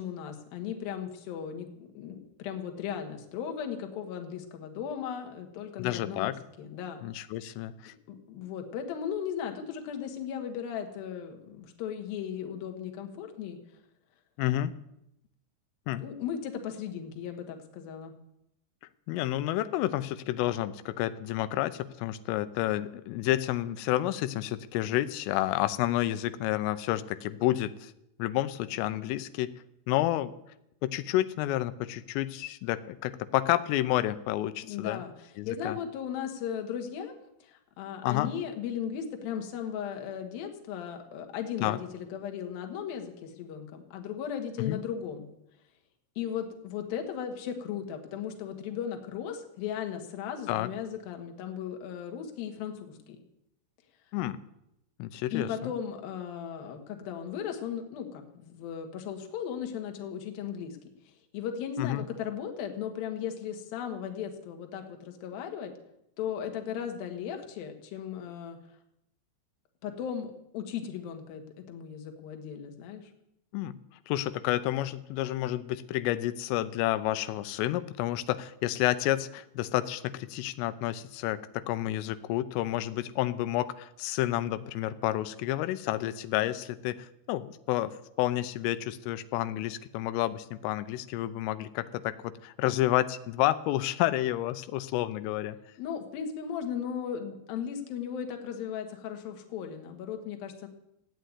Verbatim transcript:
у нас, они прям всё, ни м, прям вот реально строго, никакого английского дома, э, только на Даже родном так? языке. Да. Ничего себе. В вот, поэтому, ну, не знаю, тут уже каждая семья выбирает, э, что ей удобнее, комфортней. Мгм. Хм. М мы где-то посерединке, я бы так сказала. Не, ну, наверно, в этом всё-таки должна быть какая-то демократия, потому что это детям всё равно с этим всё-таки жить, а основной язык, наверно, всё ж таки будет в любом случае английский. Но по чуть-чуть, наверно, по чуть-чуть, да, как-то по капле и море получится, да, Да, я знаю, языка. вот у нас, э, друзья, а, Ага. они билингвисты прям с самого, э, детства. Э, один Так. родитель говорил на одном языке с ребенком, а другой родитель на Мгм. другом. И вот вот это вообще круто, потому что вот ребенок рос реально сразу с двумя Так. языками. Там был, э, русский и французский. М, И интересно. потом, а, когда он вырос, он, ну как, в пошел в школу, он еще начал учить английский. И вот я не знаю, Мгм. как это работает, но прям если с самого детства вот так вот разговаривать, то это гораздо легче, чем, а потом учить ребенка эт этому языку отдельно, знаешь. М, слушай, так, а это может даже, может быть, пригодиться для вашего сына, потому что если отец достаточно критично относится к такому языку, то, может быть, он бы мог с сыном, например, по-русски говорить, а для тебя, если ты, ну, впо вполне себе чувствуешь по-английски, то могла бы с ним по-английски, вы бы могли как-то так вот развивать два полушария его, ус условно говоря. Ну, в принципе, можно, но английский у него и так развивается хорошо в школе. Наоборот, мне кажется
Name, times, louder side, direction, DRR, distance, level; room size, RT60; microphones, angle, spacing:
voice 1, 0.0-7.0 8.1-13.6 15.9-18.1 34.7-37.2 37.4-45.3 46.2-53.2 55.3-60.8 61.0-65.7 66.2-68.6 69.8-73.1 95.8-100.7, left 8 dB, 60° left, 4 dB, 2.9 m, -37 dB
voice 2, 5.8-6.3 7.0-7.9 14.4-14.7 15.9-16.0 19.1-27.9 28.2-29.5 29.9-30.3 30.9-35.0 35.4-35.8 38.0-38.3 41.6-41.8 44.6-44.8 50.5-50.7 54.1-54.4 55.0-55.5 61.8-62.1 73.5-73.7 74.1-95.6, left 14 dB, 90° left, 12 dB, 3.3 m, -30 dB
15.5 x 9.1 x 9.4 m, 0.82 s
omnidirectional pair, 5.7 m